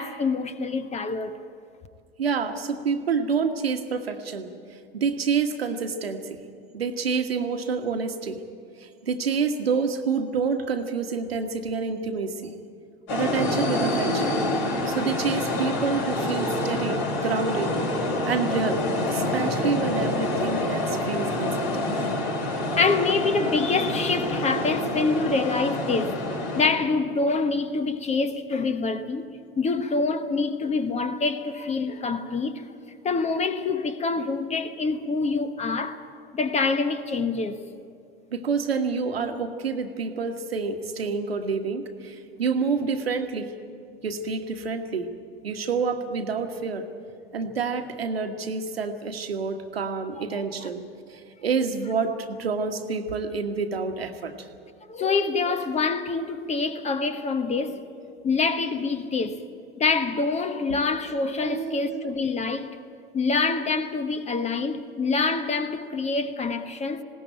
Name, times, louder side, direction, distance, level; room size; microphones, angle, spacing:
voice 1, 0.0-1.4 22.5-29.3 29.6-32.6 33.0-36.0 36.3-37.6 50.2-50.4 54.9-57.8 58.2-59.4 59.8-62.8 63.1-67.0, left 4 dB, 20° left, 1.2 m, -26 dB
voice 2, 2.2-6.4 6.7-8.4 8.8-12.5 13.1-14.4 14.9-17.7 18.2-22.1 38.3-43.5 44.0-45.1 45.4-46.8 47.3-50.8 51.1-54.5 60.7-60.8 61.4-62.1, right 5 dB, 75° right, 1.5 m, -28 dB
sound 1, 13.1-26.7, left 1 dB, 55° left, 5.8 m, -27 dB
20.0 x 17.5 x 9.0 m
figure-of-eight pair, 80°, 30 cm